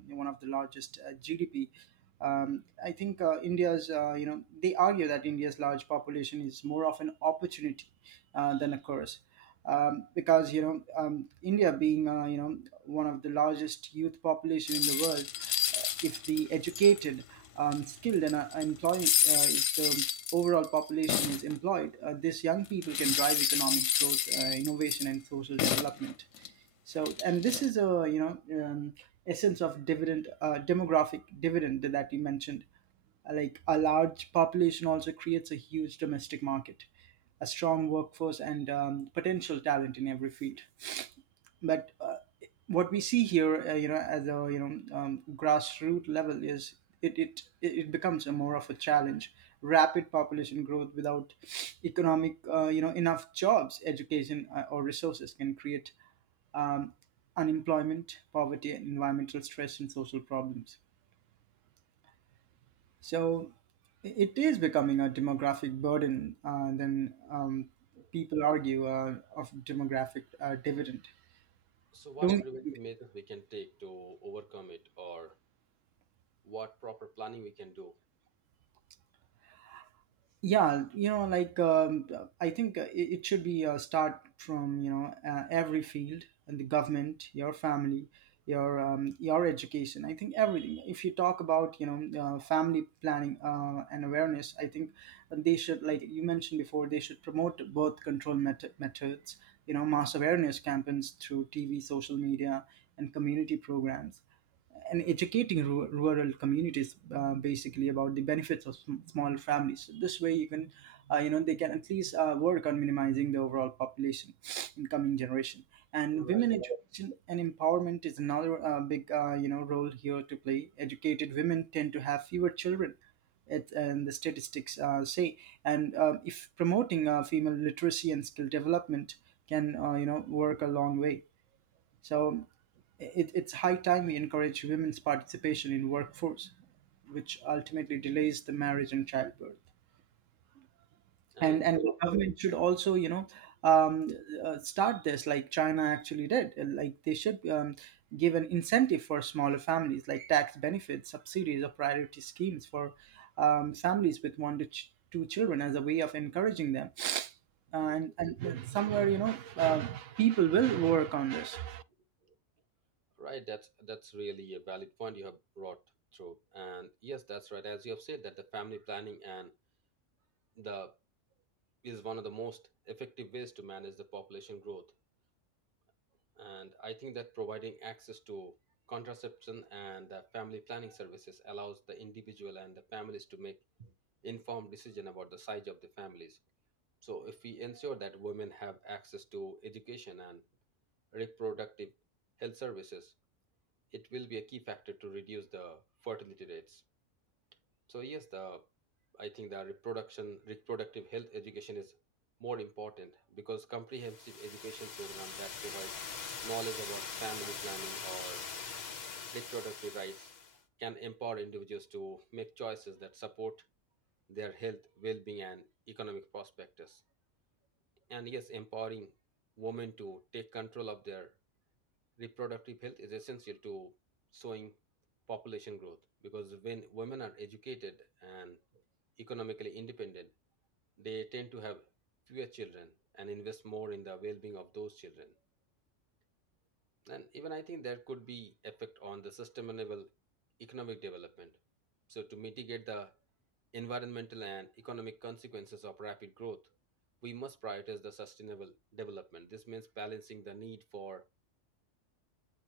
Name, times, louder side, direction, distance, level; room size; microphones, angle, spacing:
voice 1, 0.0-1.8 2.2-9.2 9.6-26.2 26.9-28.9 29.3-32.6 33.2-36.7 37.4-41.1 41.6-42.2 42.7-46.7 47.0-49.3 49.6-55.8 56.5-56.9 57.4-60.8 63.0-63.5 64.0-67.7 68.1-70.1 70.4-71.0 72.2-72.7 79.6-79.8 80.4-88.1 88.5-99.3 99.7-102.6 103.0-104.1 104.7-115.6 115.9-122.9 123.5-129.1 129.5-131.2 132.0-132.5 133.0-136.5 137.1-139.6 141.4-154.9 155.1-157.3 157.7-161.8, right 10 dB, 90° right, 1.0 m, -31 dB
sound 1, 14.7-17.2 17.7-17.8 18.1-21.5 22.8-25.1 25.6-26.5 27.1-27.7, left 10 dB, 90° left, 1.0 m, -30 dB
voice 2, 71.9-75.4 76.4-77.9 116.1-116.5 141.3-142.0 157.8-158.0 162.3-162.4 163.2-165.8 166.1-169.5 170.6-171.0 171.8-174.9 176.4-178.5 178.9-183.9 184.2-186.4 187.0-190.4 191.1-191.9 192.4-193.1 193.9-196.8 197.9-198.7 199.1-202.0 202.4-206.0 206.4-208.4 209.3-210.3 210.8-213.6 214.3-217.0 218.1-219.1 219.6-221.3 222.2-223.9 224.3-224.7 225.3-228.6 229.2-230.3 231.0-231.9 232.3-235.3 237.0-240.1 240.6-241.6 242.1-243.1 243.7-246.6 247.2-251.3, right 5 dB, 50° right, 0.8 m, -44 dB
sound 2, 204.0-210.6, left 5 dB, 45° left, 0.7 m, -43 dB
7.8 x 3.0 x 4.4 m
omnidirectional pair, 1.3 m